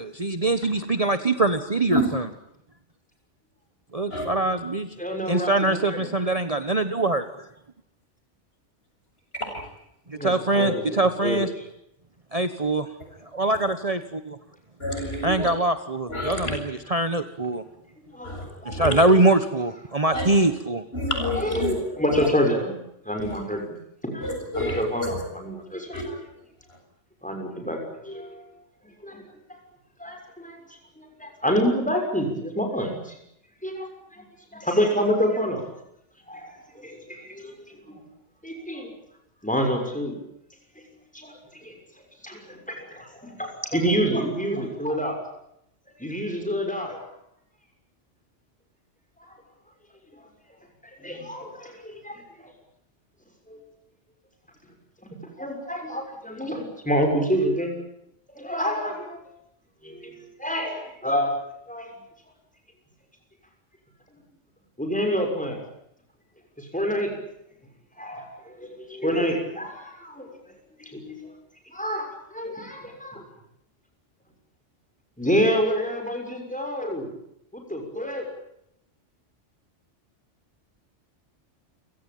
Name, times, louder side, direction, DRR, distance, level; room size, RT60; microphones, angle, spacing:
voice 1, 0.0-2.2 3.9-4.9 5.3-7.2 10.1-11.5 12.3-12.8 13.4-14.4 15.2-16.6 16.9-17.6 18.6-20.8, right 2 dB, 30° right, 9 dB, 1.3 m, -23 dB
voice 2, 5.0-5.5 5.9-6.1 10.1-10.8 11.2-11.4 18.1-18.3 18.6-18.8 20.0-20.1 21.5-22.8 23.0-23.8 24.0-24.3 24.6-26.2 27.2-28.5 28.8-29.2 29.5-29.6 30.0-30.6 31.0-33.1 33.6-34.2 34.5-35.7 36.3-38.0 38.4-38.9 39.4-40.2 41.1-41.7 42.2-45.2 46.0-47.0 49.2-49.3 50.1-50.2 51.0-52.5 53.5-53.6 55.2-57.8 58.3-59.2 59.8-61.4 61.7-61.9 64.8-65.6 66.6-67.2 68.0-70.3 70.8-71.3 71.7-73.2 75.2-77.1 77.5-78.3, equal, 5° left, 3 dB, 6.4 m, -28 dB
voice 3, 14.8-15.5 16.1-16.6 18.2-19.0 20.1-20.3 20.9-21.7 22.1-22.3 23.2-23.4 24.2-25.2 25.9-26.1 26.7-26.8, left 1 dB, 55° left, 3 dB, 7.8 m, -28 dB
29.5 x 18.0 x 9.0 m, 0.79 s
omnidirectional pair, 1.2 m